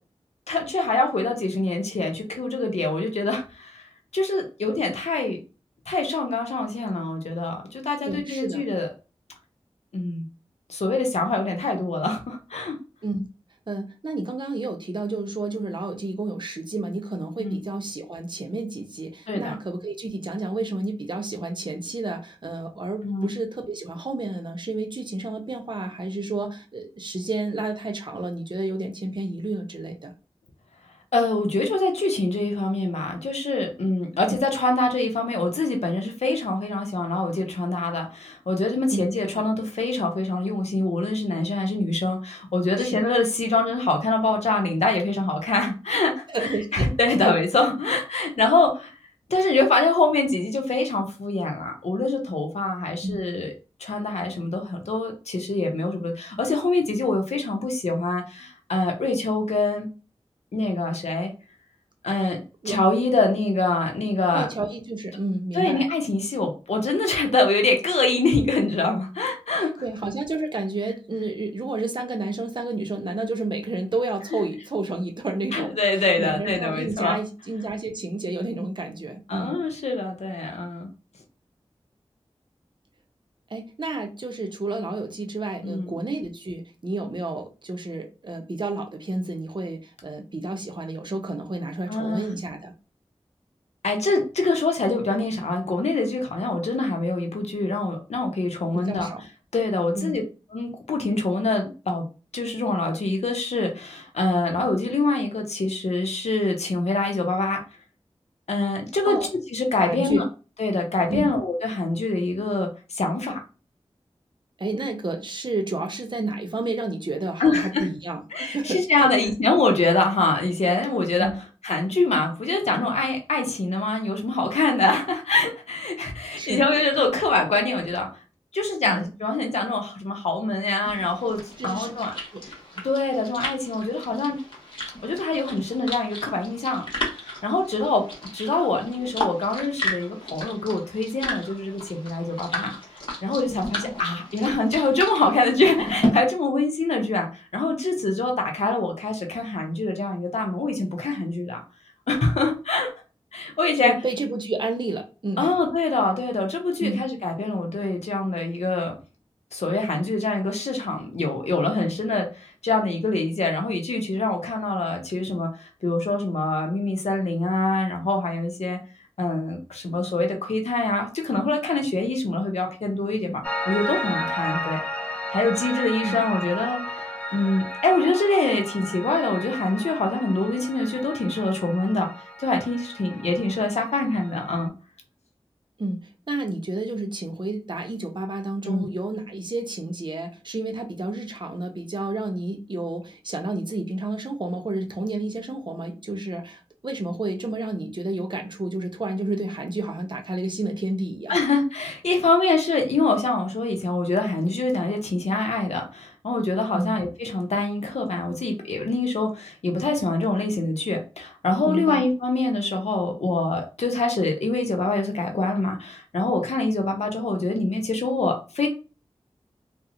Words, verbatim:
他却还要回到几十年前去 Q 这个点，我就觉得就是有点太太上纲上线了，我觉得。就大家对对，这个是的。剧的，嗯，所谓的想法有点太多了。嗯，嗯，那你刚刚也有提到，就是说就是《老友记》一共有十季嘛，你可能会比嗯。较喜欢前面几季，那对的。可不可以具体讲讲为什么你比较喜欢前期的，呃，而不嗯。是特别喜欢后面的呢？是因为剧情上的变化，还是说，呃，时间拉得太长了，你觉得有点千篇一律了之类的？呃，我觉得就在剧情这一方面吧，就是嗯，而且在穿搭这一方面，我自己本身是非常非常喜欢《老友记》的穿搭的。我觉得他们前嗯。期的穿搭都非常非常用心，无论是男生还是女生，我觉得钱是。德勒的西装真的好看到爆炸，领带也非常好看。是。对的，没错。然后但是你会发现后面几季就非常敷衍了，无论是头发还嗯。是穿搭还是什么都很都其实也没有什么而且后面几季我又非常不喜欢，呃，瑞秋跟那个谁，嗯，乔伊的那个那哦，个乔伊就是，嗯，明对，那个白。爱情戏，我我真的觉得我有点膈应那个，你知道吗？对，好像就是感觉，嗯，如果是三个男生三个女生，难道就是每个人都要凑一凑成一对儿那种，对对的，每个人都要对的，没错。硬加一硬加一些情节，有那种感觉，嗯。嗯，是的，对，嗯。哎，那就是除了《老友记》之外，呃，国嗯。内的剧，你有没有就是，呃，比较老的片子，你会，呃，比较喜欢的，有时候可能会拿出来重温一嗯。下的？哎，这这个说起来就比较那啥了，国内的剧好像我真的还没有一部剧让我让我可以重比温的。较少，对的，我自嗯。己，嗯，不停重温的老就是这种老剧，一个是，呃，《老友记》，另外一个其实是《请回答一九八八》。嗯，这个剧哦，其实改编韩剧，了对的，改变了嗯。我对韩剧的一个想法。哎，那个是主要是在哪一方面让你觉得好像它不一样？是这样的，以前我觉得哈，以前我觉得嗯。韩剧嘛，不就是讲这种爱爱情的吗？有什么好看的？以前我是。就觉得这种刻板观念，我觉得就是讲主要是讲这种什么豪门呀，然后这是事然后这种实。对的，这种爱情，我觉得好像我觉得它有很深的这样一个刻板印象。然后直到我直到我那个时候我刚认识的一个朋友给我推荐了就是这个《请回答一九八八》，然后我就才发现，啊，原来韩剧还有这么好看的剧，还有这么温馨的剧啊。然后至此之后打开了我开始看韩剧的这样一个大门，我以前不看韩剧的。我以前是被这部剧安利了，嗯。哦，对的对的，这部剧开嗯。始改变了我对这样的一个所谓韩剧的这样一个市场，有有了很深的这样的一个理解。然后以至于其实让我看到了其实什么，比如说什么秘密森林啊，然后还有一些，嗯，什么所谓的窥探呀，就可能后来看的悬疑什么的会比较偏多一点吧，我觉得都很好看，对。还有机智的医嗯。生，我觉得嗯，哎，我觉得这点也挺奇怪的，我觉得韩剧好像很多温馨的剧都挺适合重温的，就还挺挺也挺适合下饭看的，嗯。嗯，那你觉得就是《请回答一九八八》当中嗯。有哪一些情节是因为它比较日常的，比较让你有想到你自己平常的生活吗？或者是童年的一些生活吗？就是为什么会这么让你觉得有感触，就是突然就是对韩剧好像打开了一个新的天地一样？一方面是因为我像我说以前我觉得韩剧就是讲一些情情爱爱的，然后我觉得好像嗯。也非常单一刻板，我自己也那个时候也不太喜欢这种类型的剧。然后另外明白。一方面的时候，我就开始因为一九八八有所改观了嘛，然后我看了一九八八之后，我觉得里面其实我非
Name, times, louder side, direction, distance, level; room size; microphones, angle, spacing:
voice 1, 0.5-3.8 4.1-5.4 5.9-8.9 9.9-10.3 10.7-12.8 17.4-17.6 19.3-19.5 23.0-23.3 31.1-48.9 49.3-53.5 53.8-59.9 60.5-61.3 62.0-62.4 62.6-64.5 65.5-69.7 75.5-77.1 79.3-80.9 85.6-86.0 91.9-92.3 93.8-99.1 99.5-100.2 100.5-102.0 102.3-107.6 108.5-109.2 109.5-110.2 110.6-113.4 117.4-117.9 118.3-121.3 121.6-128.1 128.5-132.1 132.4-132.6 132.8-134.4 135.0-136.8 137.1-138.0 138.3-142.7 143.2-151.6 152.1-152.9 153.3-153.9 155.4-158.9 159.5-168.8 169.2-174.8 175.3-182.1 182.4-184.7 188.7-188.8 201.3-218.7, left 3 dB, 85° left, 0.6 m, -24 dB
voice 2, 8.1-8.6 13.0-13.3 13.7-30.1 38.9-39.0 39.3-39.4 42.8-43.0 46.3-46.9 47.2-47.3 53.0-53.2 62.6-62.8 64.3-65.8 69.6-79.6 83.5-92.7 98.7-99.2 100.0-100.2 109.1-109.3 109.8-110.2 111.1-111.3 114.6-119.1 121.2-121.3 126.4-126.6 128.9-129.1 131.6-131.9 132.3-132.4 132.8-132.9 153.8-155.5 156.8-157.0 176.0-176.2 185.8-186.0 186.3-201.4 206.7-207.0 211.7-212.0, right 2 dB, 45° right, 0.5 m, -30 dB
sound 1, 130.8-146.1, left 1 dB, 50° left, 0.8 m, -33 dB
Piano, 173.4-184.7, left 1 dB, 15° left, 0.4 m, -33 dB
2.7 x 2.0 x 2.5 m
wide cardioid pair, 45°, 11 cm